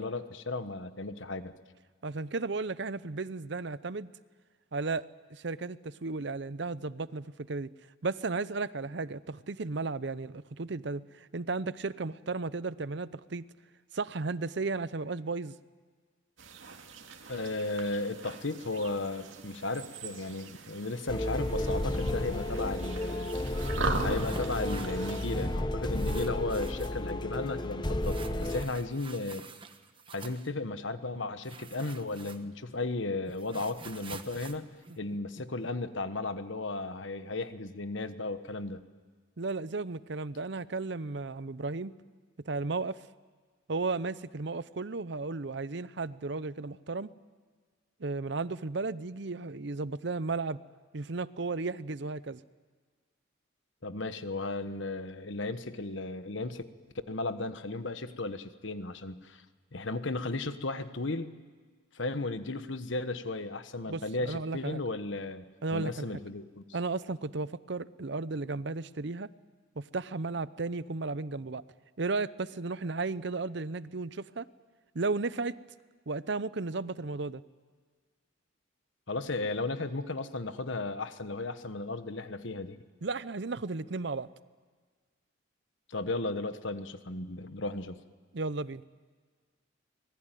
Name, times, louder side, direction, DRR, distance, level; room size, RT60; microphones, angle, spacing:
voice 1, 0.0-1.5 17.3-23.3 24.0-29.4 30.1-34.6 35.0-38.8 53.8-56.6 57.1-59.4 59.7-61.3 61.9-66.6 79.1-82.8 85.9-88.0, left 2 dB, 70° left, 11 dB, 1.3 m, -35 dB
voice 2, 2.0-4.1 4.7-5.0 5.3-7.7 8.0-13.5 13.9-15.5 39.4-41.9 42.4-43.0 43.7-47.1 48.0-50.6 50.9-52.4 63.9-64.8 65.6-66.1 66.7-69.3 69.8-71.6 72.0-74.5 74.9-75.6 76.1-77.4 83.0-84.3 88.3-88.8, right 3 dB, 60° right, 16 dB, 0.7 m, -34 dB
sound 1, 16.4-25.3, right 4 dB, 80° right, 2.4 m, -41 dB
sound 2, 21.1-28.6, left 1 dB, 20° left, 0.9 m, -32 dB
sound 3, 23.1-25.6 25.8-27.0 28.0-30.5 31.4-32.7 33.0-35.7, right 4 dB, 25° right, 1.2 m, -48 dB
25.5 x 20.5 x 9.2 m, 1.5 s
head